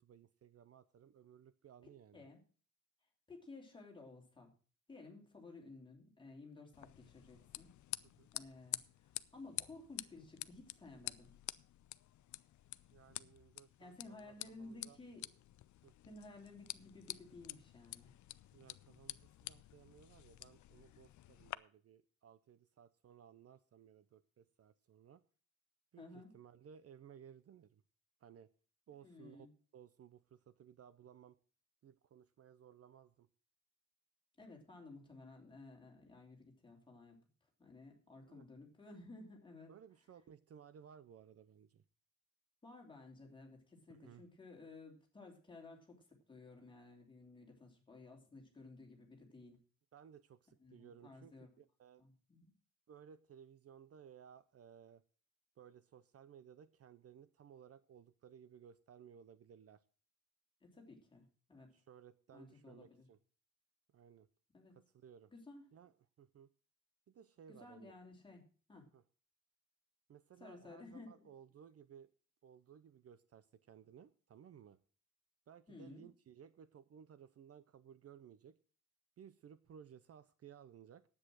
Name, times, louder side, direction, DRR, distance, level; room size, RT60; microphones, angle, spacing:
voice 1, 0.0-2.2 8.0-8.3 12.9-15.0 15.8-15.9 18.5-25.2 25.9-27.8 28.2-28.5 28.9-29.5 29.7-31.4 31.8-33.3 38.2-38.5 39.7-41.8 43.9-44.2 49.9-52.0 52.9-55.0 55.6-59.8 61.7-63.2 63.9-64.3 64.9-65.3 65.7-66.5 67.1-68.0 68.9-69.0 70.1-72.1 72.4-74.8 75.5-78.5 79.2-81.0, right 8 dB, 50° right, 14 dB, 0.6 m, -59 dB
voice 2, 3.3-4.5 4.9-7.7 8.3-11.3 13.8-15.2 16.0-18.1 26.0-26.3 29.0-29.5 34.4-37.2 37.6-39.7 42.6-49.6 50.6-51.5 52.0-52.5 60.6-61.7 62.3-63.1 64.5-64.7 65.3-65.6 67.5-68.4 68.7-68.9 70.4-71.3 75.7-76.1, left 3 dB, 15° left, 0 dB, 3.1 m, -55 dB
sound 1, 6.7-21.5, left 13 dB, 70° left, 0.5 m, -49 dB
10.5 x 8.6 x 6.2 m, 0.39 s
wide cardioid pair, 170°, 30 cm